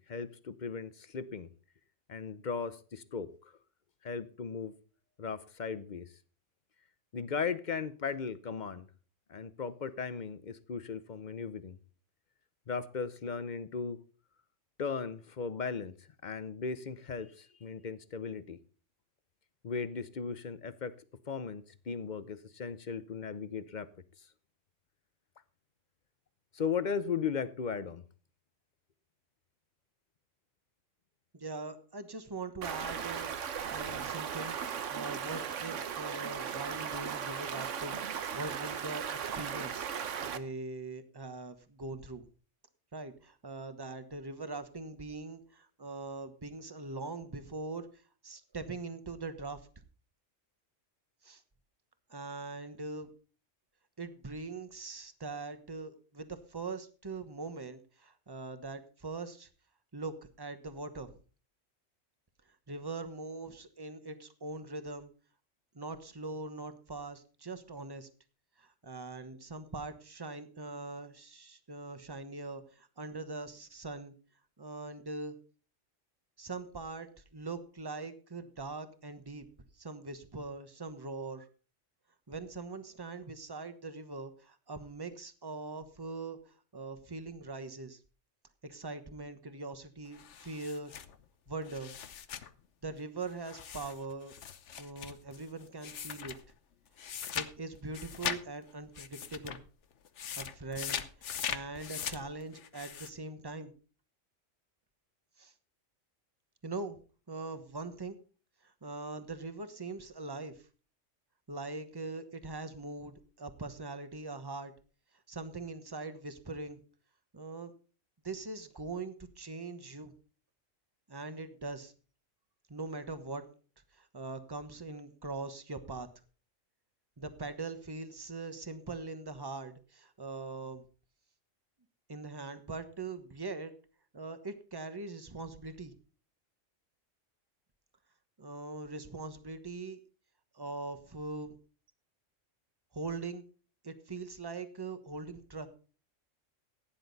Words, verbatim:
helps to prevent slipping and draws the stroke, help to move raft sideways. The guide can paddle command, and proper timing is crucial for maneuvering. Rafters learn into turn for balance, and bracing helps maintain stability. Weight distribution affects performance. Teamwork is essential to navigate rapids. So, what else would you like to add on? Yeah, I just want to add uh, uh, something. Uh, what if uh, while we doing the river rafting, what was the experience they have gone through, right? Uh, that river rafting being uh, being s- long before stepping into the draft, and uh, it brings that uh, with the first uh, moment, uh, that first look at the water. River moves in its own rhythm, not slow, not fast, just honest. And some parts shine uh, sh- uh, shinier under the sun, and uh, some part look like dark and deep. Some whisper, some roar. When someone stands beside the river, a mix of uh, uh, feeling rises: excitement, curiosity, fear, wonder. The river has power, uh, everyone can feel it. It is beautiful and unpredictable, a friend and a challenge at the same time. You know, uh, one thing, uh, the river seems alive, like uh, it has mood, a personality, a heart, something inside whispering, uh, this is going to change you, and it does, no matter what uh, comes in cross your path. The pedal feels uh, simple in the hard uh, in the hand, but uh, yet uh, it carries responsibility, uh, responsibility of uh, holding. It feels like uh, holding truck,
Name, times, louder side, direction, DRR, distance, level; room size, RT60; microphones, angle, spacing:
voice 1, 0.0-1.5 2.1-3.3 4.0-4.7 5.2-6.0 7.1-8.9 9.3-11.8 12.7-14.0 14.8-15.9 16.2-18.6 19.6-20.9 21.3-23.9 26.5-28.0, left 6 dB, 45° left, 14 dB, 0.8 m, -37 dB
voice 2, 31.3-33.3 33.7-38.0 38.3-39.8 40.2-42.3 42.9-47.9 48.2-49.6 51.2-51.4 52.1-53.1 54.0-59.5 59.9-61.2 62.7-65.1 65.7-68.1 68.6-74.1 74.6-75.3 76.4-79.5 79.8-81.4 82.3-88.0 88.6-90.9 91.5-91.9 92.8-94.3 94.8-96.3 97.3-99.6 100.3-103.7 105.4-105.5 106.6-107.0 107.3-108.2 108.8-110.5 111.5-114.7 115.3-116.8 117.3-117.7 118.2-120.1 121.1-121.9 122.7-123.4 124.0-126.1 127.2-130.8 132.1-133.7 134.1-135.9 138.4-140.0 140.5-141.5 142.9-143.4 143.8-145.7, right 3 dB, 20° right, 10 dB, 1.1 m, -42 dB
Stream, 32.6-40.4, right 7 dB, 75° right, 1.3 m, -37 dB
sound 1, 90.1-92.5 93.4-96.5 97.0-98.4 98.7-99.7 100.0-103.1, left 8 dB, 70° left, 1.2 m, -40 dB
15.5 x 10.0 x 4.1 m, 0.38 s
omnidirectional pair, 1.3 m